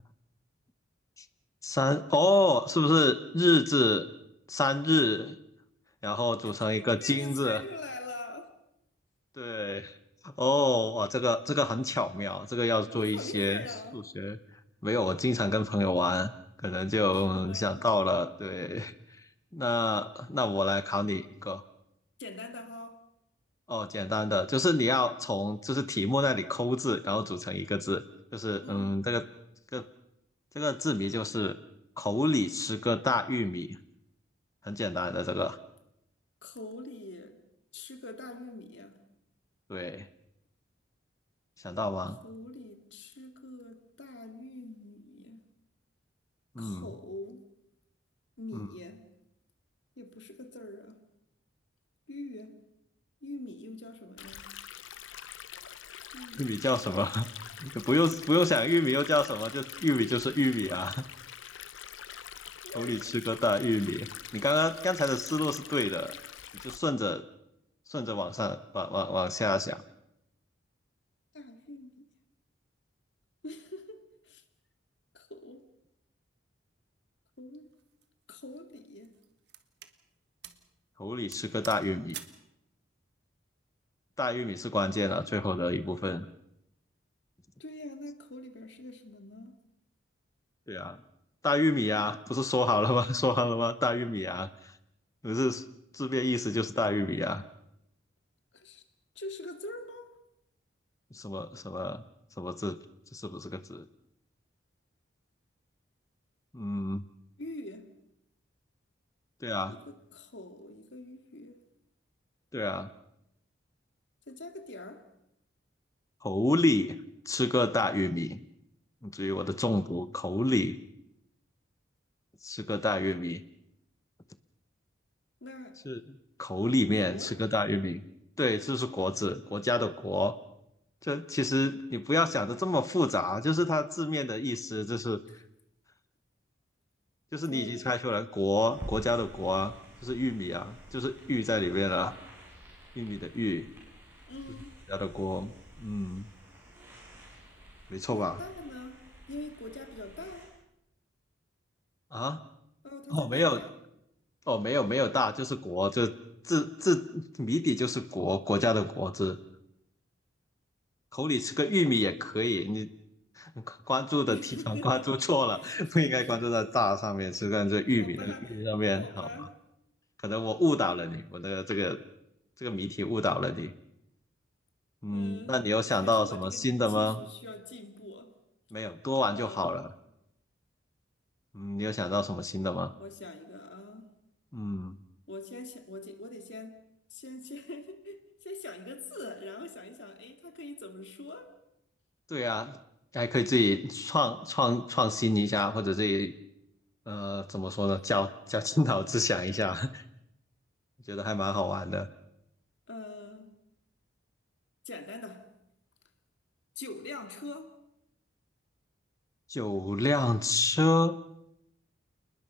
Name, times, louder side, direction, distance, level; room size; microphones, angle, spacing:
voice 1, 1.6-4.0 4.5-5.4 6.0-7.6 9.4-9.9 10.2-13.6 13.9-14.4 14.8-16.3 16.6-18.9 19.5-21.6 23.7-28.0 28.3-29.2 29.7-29.9 30.5-31.6 32.0-33.8 34.6-35.6 39.7-40.1 41.6-42.2 46.5-46.9 48.5-48.7 56.4-57.3 57.6-61.0 62.7-66.1 66.6-67.2 67.9-69.8 81.0-82.2 84.2-86.3 90.7-91.0 91.4-94.5 95.2-95.6 95.9-97.4 101.1-102.0 102.4-102.8 103.1-103.8 106.5-107.1 109.4-109.7 112.5-112.9 116.2-117.0 117.3-118.4 119.0-120.8 122.4-123.4 125.8-126.0 126.4-128.0 128.4-130.4 131.0-135.2 137.3-139.7 140.0-142.1 143.0-143.7 144.9-145.5 145.8-146.3 147.9-148.4 152.1-152.4 153.1-153.6 154.5-156.1 156.4-159.4 161.1-162.9 163.4-169.3 170.2-172.0 172.6-173.7 175.0-177.2 178.7-179.9 181.5-182.9 184.5-185.0 192.3-192.8 193.1-196.3 197.1-200.0 201.1-202.1 209.5-211.2, left 2 dB, 15° left, 0.8 m, -28 dB
voice 2, 7.0-8.5 12.9-14.1 17.1-17.9 22.2-23.0 28.6-29.0 36.4-37.4 37.7-39.0 42.2-45.4 46.6-47.5 48.4-49.1 50.0-51.0 52.1-52.6 53.2-54.5 56.1-56.9 60.0-60.1 62.6-63.4 71.3-72.0 73.4-74.4 75.1-75.7 77.4-77.7 78.3-79.1 87.6-89.6 98.5-98.8 99.2-100.2 107.4-107.9 109.7-111.6 114.3-115.1 125.4-125.8 127.1-127.4 137.4-137.8 144.3-144.8 148.1-150.5 152.8-153.8 164.3-166.1 166.6-166.7 167.6-168.7 168.9-169.6 175.1-175.6 175.9-178.3 179.3-179.9 183.0-184.1 185.3-186.8 187.1-191.5 202.9-203.5 204.9-205.5 206.8-207.7, left 2 dB, 65° left, 2.2 m, -43 dB
Stream, 54.2-66.8, left 10 dB, 90° left, 0.8 m, -45 dB
sound 1, 77.7-78.0 78.8-80.0 80.4-80.7 81.0-81.1 81.3-82.4, right 11 dB, 60° right, 1.5 m, -47 dB
sound 2, 138.6-150.5, equal, 15° right, 7.7 m, -49 dB
29.0 x 20.5 x 5.6 m
head